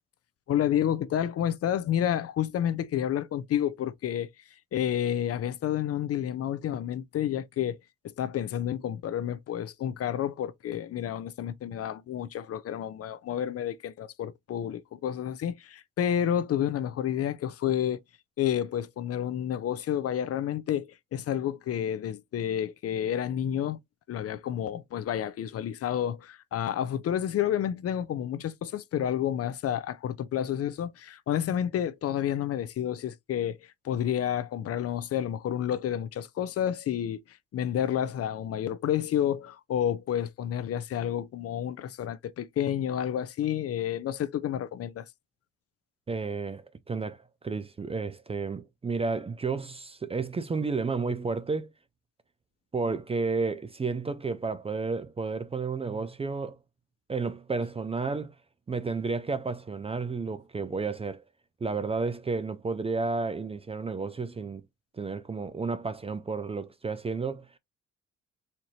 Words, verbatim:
Hola Diego, ¿qué tal? ¿Cómo estás? Mira, justamente quería hablar contigo porque eh, había estado en un dilema últimamente, ya que estaba pensando en comprarme pues un carro porque, mira, honestamente me da mucha flojera mo- moverme de que en transporte público, cosas así, pero tuve una mejor idea que fue eh, pues poner un negocio. Vaya, realmente es algo que desde que era niño lo había como pues vaya visualizado a, a futuro. Es decir, obviamente tengo como muchas cosas, pero algo más a, a corto plazo es eso. Honestamente, todavía no me decido si es que podría comprarlo, no sé, a lo mejor un lote de muchas cosas y venderlas a un mayor precio, o pues poner ya sea algo como un restaurante pequeño, algo así. Eh, no sé, ¿tú qué me recomiendas? Eh, ¿qué onda, Chris? Este, mira, yo s- es que es un dilema muy fuerte porque siento que para poder, poder poner un negocio en lo personal me tendría que apasionar lo que voy a hacer. La verdad es que no podría iniciar un negocio sin tener como una pasión por lo que estoy haciendo.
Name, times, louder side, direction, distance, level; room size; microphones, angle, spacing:
voice 1, 0.5-4.3 4.7-7.8 8.0-18.0 18.4-23.8 24.1-33.6 33.8-45.0, left 10 dB, 50° left, 0.5 m, -30 dB
voice 2, 46.1-51.7 52.7-56.6 57.1-58.3 58.7-61.2 61.6-64.6 64.9-67.5, right 4 dB, 20° right, 0.4 m, -32 dB
4.3 x 2.6 x 3.0 m
cardioid pair, 90°, 30 cm